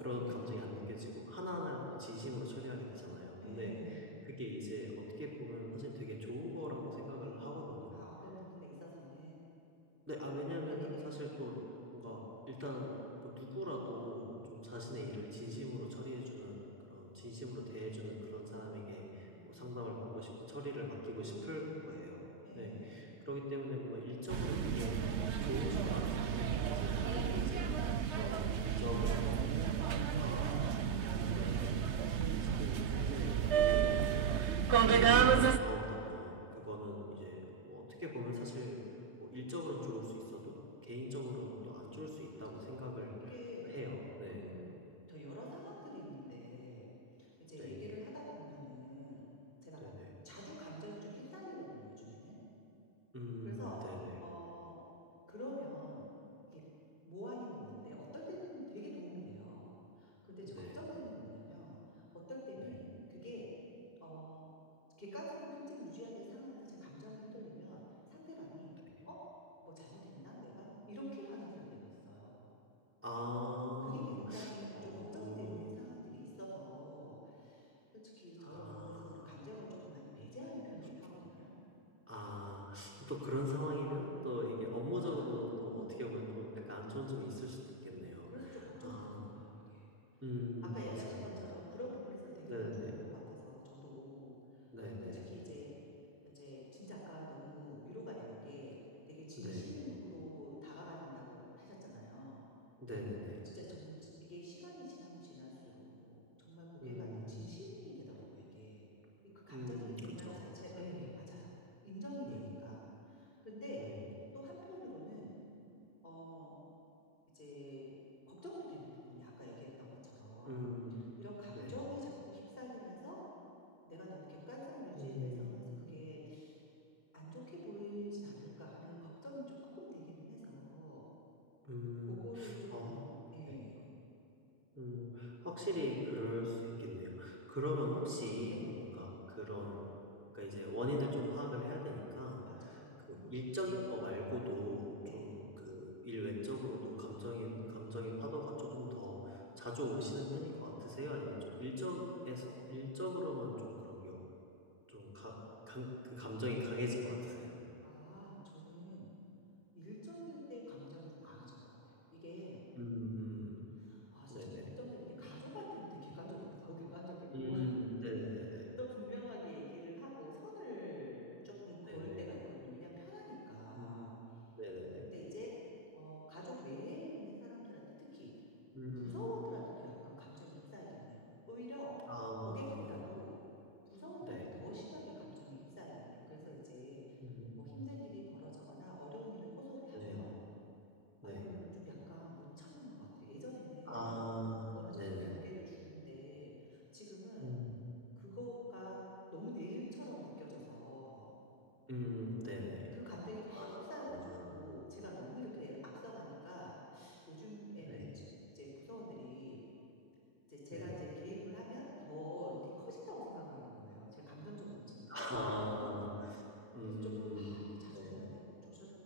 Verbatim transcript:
그런 감정이 안 느껴지고 하나하나 진심으로 처리하게 되잖아요. 근데 그게 이제 어떻게 보면 사실 되게 좋은 거라고 생각을 하거든요. 아, 그런 부분에 있어서는. 네, 아 왜냐면은 사실 또 뭔가 일단 뭐 누구라도 좀 자신의 일을 진심으로 처리해주는 그런 진심으로 대해주는 그런 사람에게 뭐 상담을 받고 싶고 처리를 맡기고 싶을 거예요. 네, 그렇기 때문에 뭐 일정적으로 좋은 사람 그거는 이제 뭐 어떻게 보면 사실 뭐 일적으로 좋을 수 있어도 개인적으로는 또 안 좋을 수 있다고 생각을 해요. 네. 더 여러 상황들이 있는데 이제 네. 얘기를 하다 보면은 제가 네네. 자주 감정이 좀 휩쓸리거든요, 요즘에는. 음, 그래서 네네. 어 그러면 이게 뭐 아니면 뭐인데 어떨 때는 되게 도움이 돼요. 근데 이제 네. 걱정되는 게 뭐냐면 어떨 네. 때는 그게 어 객관적으로 평정을 유지해야 될 상황에서 제 감정이 휘둘리면 상대방이 네. '어 뭐 잘못했나 내가?' 이렇게 하는 경우가 되게 있어요. 그게 아. 굉장히 좀 걱정이 되는 어. 상황들이 있어서 솔직히 저는 그래서 그 아. 감정을 조금 많이 배제하는 편이긴 하거든요. 아. 또 그런 상황이면 또 이게 업무적으로도 또 어떻게 보면 또 약간 안 좋은 점이 있을 수도 있겠네요. 그래서 좀 걱정이 되는 아. 거예요, 이게. 아까 음. 얘기하신 것처럼 그런 부분에 있어서 되게 공감되는 것 네네. 같아서 저도 그 네네. 특히 이제 이제 진짜 아까 너무 위로가 되는 게 되게 네. 진심으로 다가간다고 하셨잖아요. 네네네. 진짜 정 지 이게 시간이 지나면 지날수록 정말 고개가 아니라 음. 진심이 되더라고요, 이게. 이 그 감정이 음, 있는다는 그쵸. 자체 예, 맞아요. 인정이 네. 되니까. 근데 네. 또 한편으로는 어 이제 걱정도 되는 부분이 아까 얘기했던 것처럼 음. 이런 네. 감정에 자꾸 휩싸리면서 내가 너무 객관성을 유지해야 될 상황에서 음. 그게 '안 좋게 보이진 않을까.' 하는 걱정이 쪼끔 되기는 해서 음. 고거를 아 좀 네. 네. 음. 확실히 그럴 수 있겠네요. 그러면 혹시 뭔가 그런 그러니까 이제 원인을 좀 파악을 해야 되니까 맞아요. 그 일적인 거 말고도 네. 좀 그 일 외적으로도 감정이 감정의 파도가 쪼금 더 자주 오시는 편인 것 같으세요? 아니면 좀 일적에서 일적으로만 좀 그런 경우 좀 가 강 그 감정이 강해진 것 같으세요? 아 저는 일적일 때 감정이 좀 강해진 것 같아요. 이게 음. 아 진짜 저는 네네. 일적일 때 가족한테는 되게 객관적이고 객관적이고 음. 또 네네네네. 분명하게 얘기를 하고 선을 쪼끔 그을 때가 네네. 있거든요, 왜냐하면 음. 편하니까. 네네네. 근데 이제 어 가족 외에 있는 사람들한테 특히 음. 부서원들한테도 약간 감정이 휩싸이기는 해요. 오히려 아. 고객보다도 부서원들한테 네. 더 심하게 감정이 휩싸이기는 해요. 그래서 이제 뭐 음. 힘든 일이 벌어져거나 어려운 일을 호소를 네. 하면 네. 그거를 좀 약간 못 참는 것 같아요. 예전에는 아. 어느 정도 네네네. 경계를 두는데 지금은 음. 그거가 너무 내 일처럼 느껴져서 음. 네네. 그 감정에 더 휩싸여 아. 가지고 제가 너무 이렇게 앞서가니까 요즘에는 네. 지 이제 부서원들이 이제 제가 네. 이제 개입을 하면 더 이게 커진다고 생각을 하는 거예요, 제가 감정적으로 치니까. 아. 그래서 쪼끔 '아 음. 이렇게 자주 네. 그러면 조절을'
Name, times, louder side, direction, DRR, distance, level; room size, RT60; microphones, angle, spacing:
voice 1, 0.0-7.9 10.1-11.5 11.9-12.2 12.5-22.2 22.5-29.3 29.7-30.6 31.0-34.4 34.8-38.8 39.2-40.5 40.8-43.3 43.7-44.5 47.6-47.8 49.8-50.1 53.1-54.2 60.5-60.8 73.0-75.7 78.4-79.3 82.1-87.6 87.8-88.3 88.8-89.2 90.2-91.3 92.5-92.9 94.7-95.3 99.4-99.7 102.8-103.5 106.8-107.4 109.5-109.9 110.3-110.4 111.0-111.1 112.3-112.4 113.8-114.0 120.4-121.0 121.5-121.7 124.9-125.6 131.6-133.0 133.4-133.6 134.7-139.8 140.3-154.2 154.9-155.4 155.7-157.6 162.7-163.6 164.3-164.6 167.3-168.7 171.8-172.2 173.7-174.1 174.5-175.1 178.7-179.2 182.1-183.0 184.3-184.5 187.2-187.7 189.9-190.2 191.2-191.5 193.9-195.4 197.4-197.7 201.9-203.0 203.5-204.5 207.9-208.1 210.7-211.0 215.1-216.1 216.7-217.5 217.9-218.2, left 1 dB, 10° right, -4 dB, 5.0 m, -42 dB
voice 2, 3.4-4.1 7.9-9.4 10.7-11.2 19.1-19.7 21.2-23.1 42.5-42.6 43.3-43.7 44.4-44.8 45.1-46.9 47.1-49.2 49.6-49.8 50.2-52.4 53.4-53.9 54.2-54.8 55.3-56.1 56.5-56.6 57.0-59.7 60.0-63.5 64.0-64.5 65.0-67.8 68.1-68.7 69.0-69.2 69.6-72.5 73.8-81.5 84.9-86.1 88.3-89.9 90.7-94.7 95.1-95.7 96.2-98.8 99.1-102.4 103.4-108.9 109.3-111.6 111.8-113.8 114.3-115.3 116.0-116.6 117.3-118.0 118.2-120.7 121.2-123.2 123.8-126.6 127.1-131.0 132.0-133.9 138.5-138.7 142.4-143.3 145.0-145.2 157.8-159.1 159.7-162.7 163.8-167.6 168.5-174.5 175.0-175.5 175.9-177.8 178.1-178.5 179.0-181.9 182.4-183.4 183.9-187.2 187.5-190.4 191.2-194.2 194.7-197.5 198.2-199.0 199.3-201.3 202.9-208.2 208.5-209.6 210.5-215.5 216.8-218.9, equal, 55° left, -4 dB, 5.0 m, -48 dB
sound 1, 24.3-35.6, right 8 dB, 80° right, 1.1 m, -32 dB
23.0 x 20.0 x 8.8 m, 2.8 s
omnidirectional pair, 1.2 m